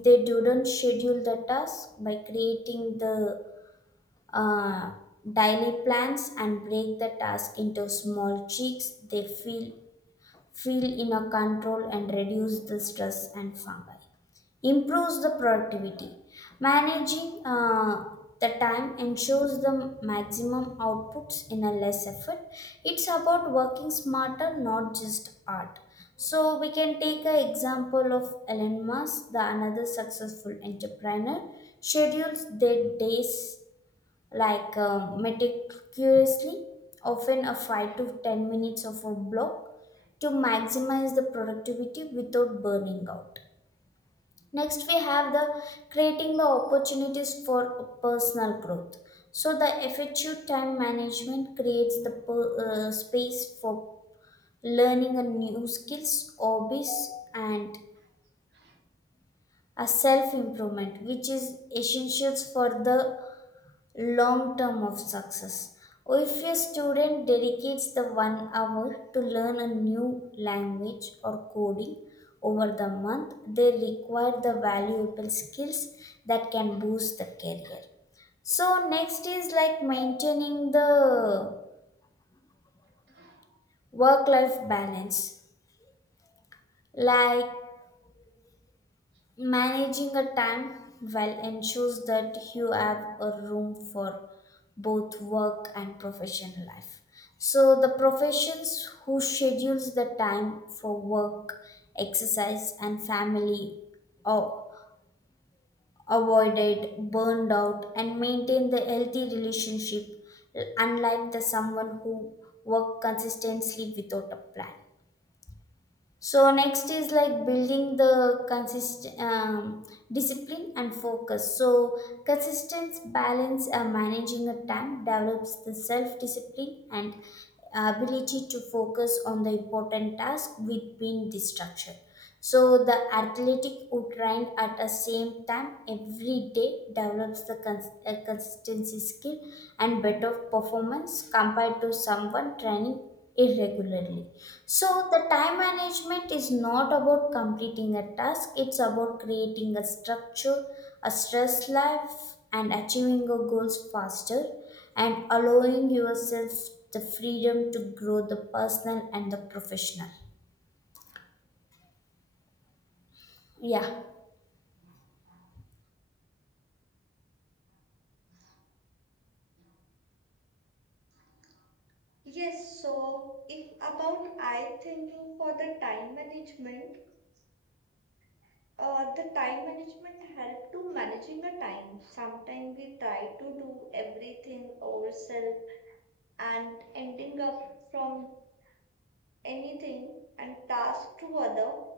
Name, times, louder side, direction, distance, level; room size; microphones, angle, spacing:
voice 1, 0.0-3.5 4.3-9.7 10.6-14.0 14.6-31.6 31.8-33.5 34.3-36.7 37.0-39.7 40.2-43.3 44.5-48.9 49.3-53.9 54.6-57.8 59.8-63.4 63.9-65.7 66.1-72.0 72.4-77.9 78.5-81.6 83.9-85.3 86.9-87.9 89.4-94.3 94.8-96.8 97.2-103.7 104.2-104.8 106.1-110.2 110.5-112.3 112.7-114.8 116.2-127.5 127.7-143.0 143.4-160.2 163.6-164.1, left 2 dB, 20° left, 0.4 m, -28 dB
voice 2, 172.2-173.2 173.5-176.9 178.8-185.8 186.4-187.7 187.9-188.3 189.4-191.8, right 1 dB, 70° right, 1.6 m, -35 dB
11.0 x 5.1 x 4.8 m
head